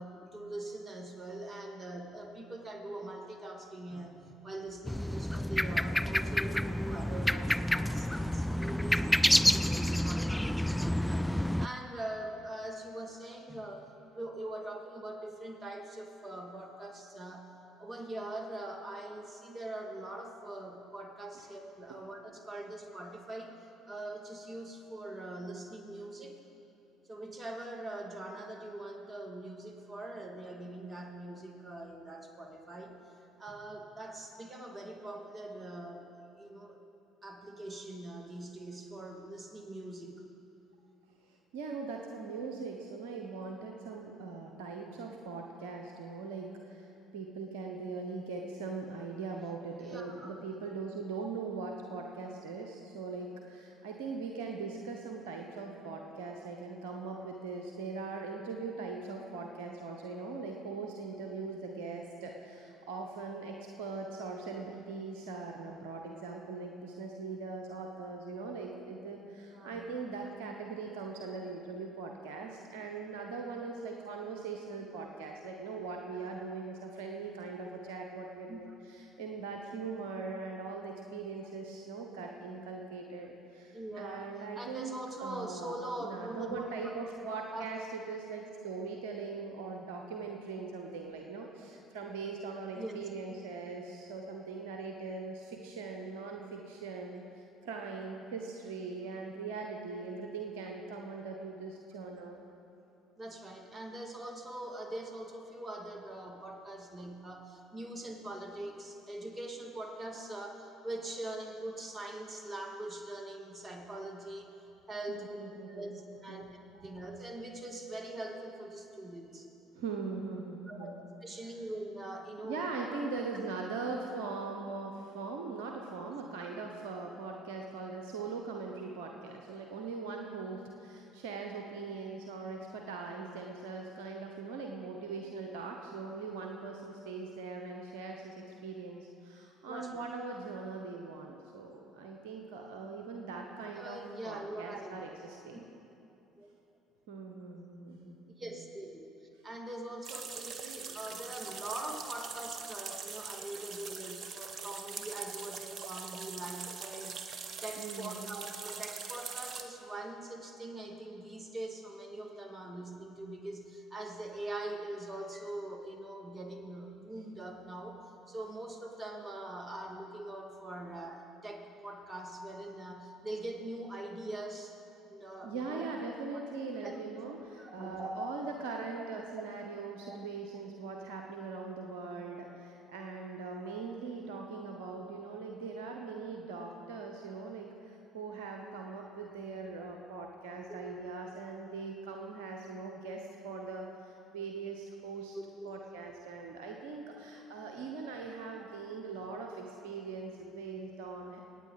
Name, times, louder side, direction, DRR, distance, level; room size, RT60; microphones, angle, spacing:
voice 1, 0.0-13.9 14.1-17.5 17.8-23.6 23.9-26.4 27.1-33.0 33.4-36.1 36.4-36.8 37.2-40.2 49.8-50.3 69.6-69.9 78.5-78.7 83.7-86.6 87.3-87.7 92.8-93.0 103.2-114.5 114.9-115.4 115.7-116.4 116.8-119.5 120.7-120.9 121.2-122.6 126.4-126.5 139.7-139.9 143.7-145.0 146.4-146.5 148.4-149.1 149.4-174.8 175.1-175.9 176.3-176.4 176.8-177.0 177.6-178.3 180.1-180.2 190.7-190.8 193.0-193.1 195.3-195.8, right 1 dB, 30° right, 2 dB, 2.5 m, -43 dB
sound 1, 4.8-11.7, left 1 dB, 5° left, 0.4 m, -29 dB
voice 2, 41.5-97.2 97.6-102.4 115.1-116.5 119.7-121.0 122.4-145.6 147.1-148.6 157.8-158.3 175.4-195.3 195.6-201.4, right 4 dB, 75° right, 2 dB, 1.0 m, -41 dB
sound 2, 150.0-159.6, right 5 dB, 50° right, 1.1 m, -43 dB
27.0 x 9.2 x 4.1 m, 2.8 s
hypercardioid pair, 60°, 0 cm